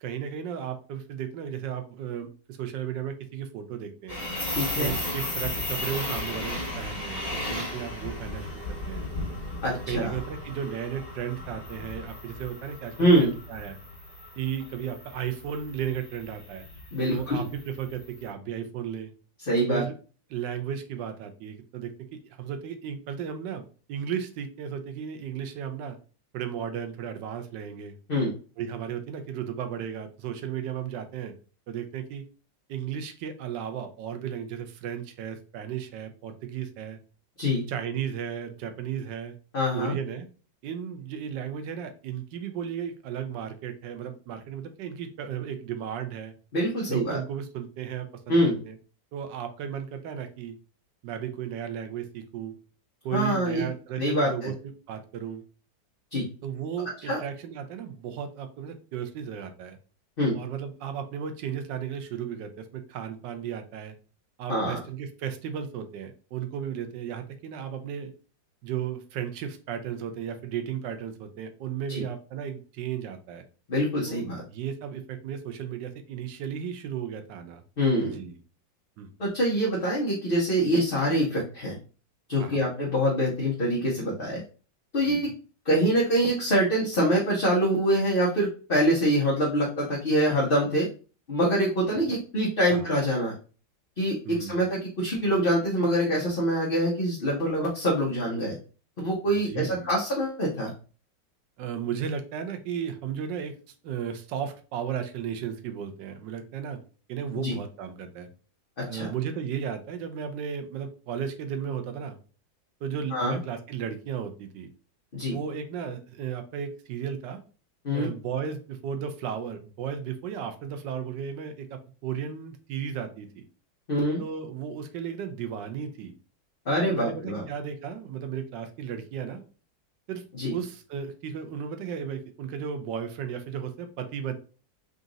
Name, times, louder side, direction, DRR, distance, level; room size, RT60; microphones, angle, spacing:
voice 1, 0.0-4.2 4.8-9.1 9.7-13.8 14.4-16.7 17.1-19.1 19.7-19.9 20.3-26.0 26.3-28.0 28.6-31.3 31.7-32.2 32.7-37.0 37.7-39.4 39.7-40.3 40.6-46.3 46.9-48.4 48.6-48.7 49.1-50.5 51.0-52.5 53.0-55.4 56.4-59.8 60.3-63.9 64.4-68.1 68.6-73.4 74.1-74.2 74.5-77.6 78.1-78.4 79.0-79.1 82.4-82.6 85.0-85.3 89.0-89.2 92.7-92.9 94.2-94.7 99.2-99.9 101.6-103.5 103.8-106.8 107.1-108.3 108.9-112.2 112.8-114.7 115.3-117.4 117.9-123.4 124.2-126.1 126.8-129.4 130.1-134.3, right 8 dB, 75° right, 8 dB, 1.3 m, -35 dB
sound 1, 4.1-18.1, left 1 dB, 15° left, 1.4 m, -35 dB
voice 2, 4.5-4.9 9.6-10.1 13.0-13.3 16.9-17.4 19.4-19.8 28.1-28.3 37.4-37.6 39.5-39.9 46.5-47.2 48.3-48.6 53.1-53.7 54.0-54.5 56.1-56.3 57.1-57.2 60.2-60.4 64.5-64.8 71.9-72.0 73.7-74.4 77.8-78.2 79.2-81.7 82.3-84.4 84.9-85.3 85.6-90.9 91.3-93.3 94.0-98.6 99.0-100.7 107.3-107.5 108.8-109.1 113.1-113.4 115.1-115.4 117.8-118.1 123.9-124.2 126.7-127.5 130.3-130.5, equal, 40° left, -5 dB, 0.9 m, -25 dB
3.9 x 2.5 x 3.8 m, 0.37 s
omnidirectional pair, 2.0 m